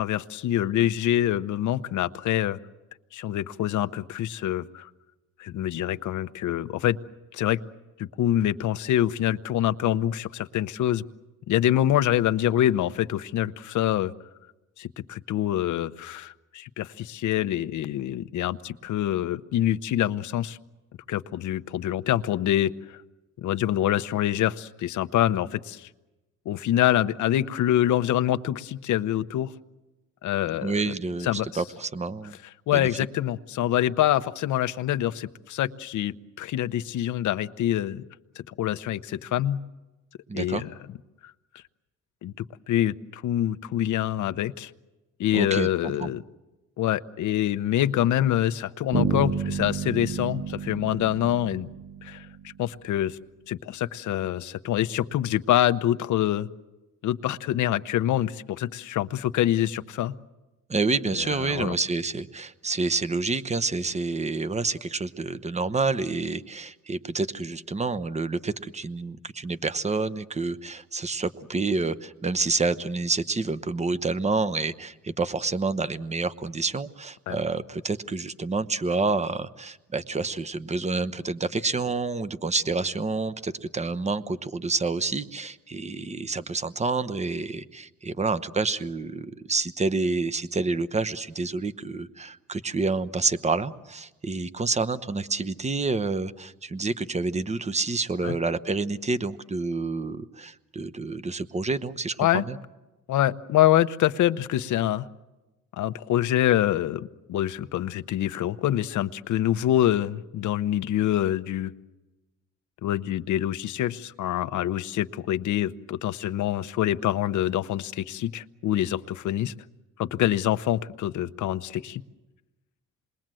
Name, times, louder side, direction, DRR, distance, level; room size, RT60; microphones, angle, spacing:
voice 1, 0.0-2.6 3.1-4.9 5.4-7.0 7.3-7.6 8.0-11.0 11.5-14.1 14.8-20.6 21.1-23.0 23.4-25.9 26.5-29.5 30.2-30.9 31.2-31.6 32.7-38.0 38.5-39.6 40.3-40.7 42.2-44.7 45.2-46.2 46.8-51.7 52.0-52.3 52.6-53.2 53.5-56.5 57.0-60.1 61.1-61.8 77.3-77.4 98.2-98.3 102.2-102.4 103.1-105.1 105.8-111.7 112.8-119.5 120.0-122.0, left 12 dB, 75° left, 11 dB, 0.9 m, -25 dB
voice 2, 30.6-32.4 32.7-32.9 40.3-40.6 45.3-46.1 60.7-102.6, right 3 dB, 20° right, 11 dB, 1.0 m, -28 dB
Bass guitar, 48.9-52.7, right 7 dB, 65° right, 1.8 m, -30 dB
27.5 x 21.5 x 7.7 m, 1.1 s
cardioid pair, 90°, 30 cm